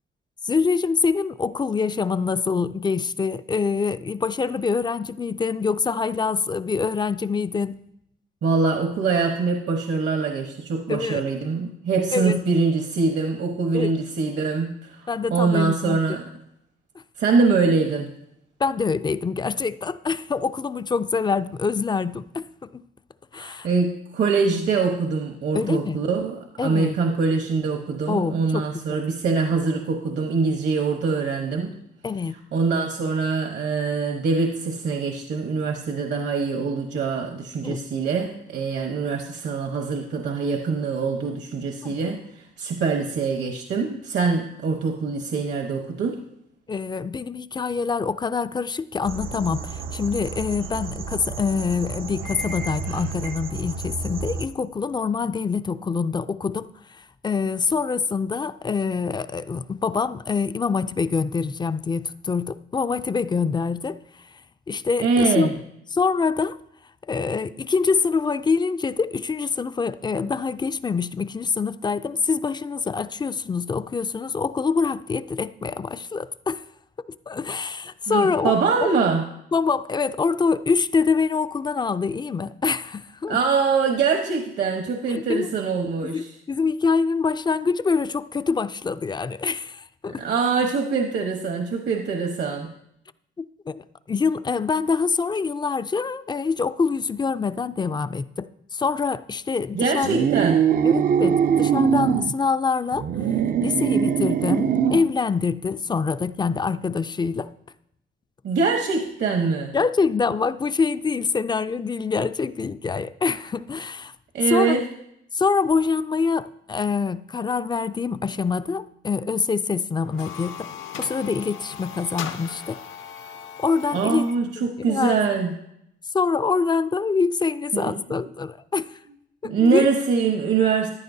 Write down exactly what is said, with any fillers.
Zühreciğim, senin okul yaşamın nasıl geçti? Ee, başarılı bir öğrenci miydin yoksa haylaz bir öğrenci miydin? Vallahi okul hayatım hep başarılarla geçti. Çok Değil mi? başarılıydım. Hep sınıf Evet, birincisiydim, okul evet. birincisiydim. Ben de tam Ondan sonra öyleydim. sen de mi öyleydin? Ben de öyleydim gerçekten. Okulumu çok severdim, özlerdim. E, kolejde okudum Öyle mi? ortaokulu. Evet. Amerikan Koleji'nde okudum. Oh, çok Ondan güzel. sonra bir sene hazırlık okudum. İngilizceyi orada öğrendim. Evet, Ondan sonra e, devlet lisesine geçtim. Üniversitede daha iyi olacağı evet. düşüncesiyle. E, yani üniversite sınavına hazırlıkta daha yakınlığı olduğu düşüncesiyle süper liseye geçtim. Sen ortaokul liseyi nerede okudun? Ee, Benim hikayeler o kadar karışık ki anlatamam. Şimdi e, ben kas- e, bir kasabadaydım, Ankara'nın bir ilçesinde. İlkokulu normal devlet okulunda okudum. Ee, sonrasında e, babam e, İmam Hatip'e göndereceğim diye tutturdu. İmam Hatip'e gönderdi. İşte son- Ee, sonra da e, ikinci sınıfa gelince de üçüncü sınıfa e, daha geçmemiştim. İkinci sınıftaydım. Siz başınızı açıyorsunuz da okuyorsunuz, okulu bırak diye diretmeye başladı. Sonra o, baban o- mı? babam, evet, orada üçte de beni okuldan aldı, iyi mi? Aa, gerçekten çok enteresan olmuş. Bizim, bizim hikayenin başlangıcı böyle çok kötü başladı yani. Aa, çok enteresan, çok enteresan. Yıl, e, ben daha sonra yıllarca e, hiç okul yüzü görmeden devam ettim. Sonra işte dışarı, Gerçekten. evet, evet, dışarıdan sınavlarla liseyi bitirdim. Evlendirdi sonra da kendi arkadaşıyla. Gerçekten mi? Gerçekten bak, bu şey değil, senaryo değil, gerçek bir hikaye. Sonra Evet. sonra boşanmaya e, karar verdiğim aşamada e, ÖSS sınavına girdim. O sırada iletişime kazandım işte. Oradan ilet Aa, çok üniversite, güzel. sonra oradan da yüksek lisans doktora. Neresi üniversite?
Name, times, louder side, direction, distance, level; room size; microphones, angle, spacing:
voice 1, 0.4-7.8 10.9-11.2 12.1-12.4 13.7-13.9 15.1-16.2 18.6-22.8 23.3-23.7 25.5-26.0 26.6-26.9 28.1-28.6 32.0-32.4 37.6-37.8 41.8-42.0 46.7-64.0 64.7-65.6 65.9-66.6 67.1-76.6 77.3-78.9 79.5-83.4 85.1-85.5 86.0-90.2 93.4-100.1 100.8-103.1 103.6-107.5 109.7-114.1 114.5-114.8 115.3-120.7 121.0-122.8 123.6-124.3 124.6-125.2 126.1-129.0 129.4-129.9, left 5 dB, 20° left, 0.4 m, -25 dB
voice 2, 8.4-15.0 15.3-16.2 17.2-18.1 23.3-31.7 32.5-46.2 65.0-65.5 78.1-79.2 83.3-86.3 90.0-92.7 99.7-100.6 108.4-109.7 114.3-114.8 123.9-125.5 127.7-127.9 129.4-130.9, right 4 dB, 60° right, 1.1 m, -23 dB
Outside during the day ambience, 49.0-54.5, right 4 dB, 85° right, 1.1 m, -32 dB
sound 1, 100.0-102.3 102.9-105.1, right 8 dB, 45° right, 0.5 m, -21 dB
sound 2, 120.0-124.4, left 8 dB, 75° left, 0.8 m, -38 dB
14.0 x 10.5 x 2.7 m
cardioid pair, 90°, 20 cm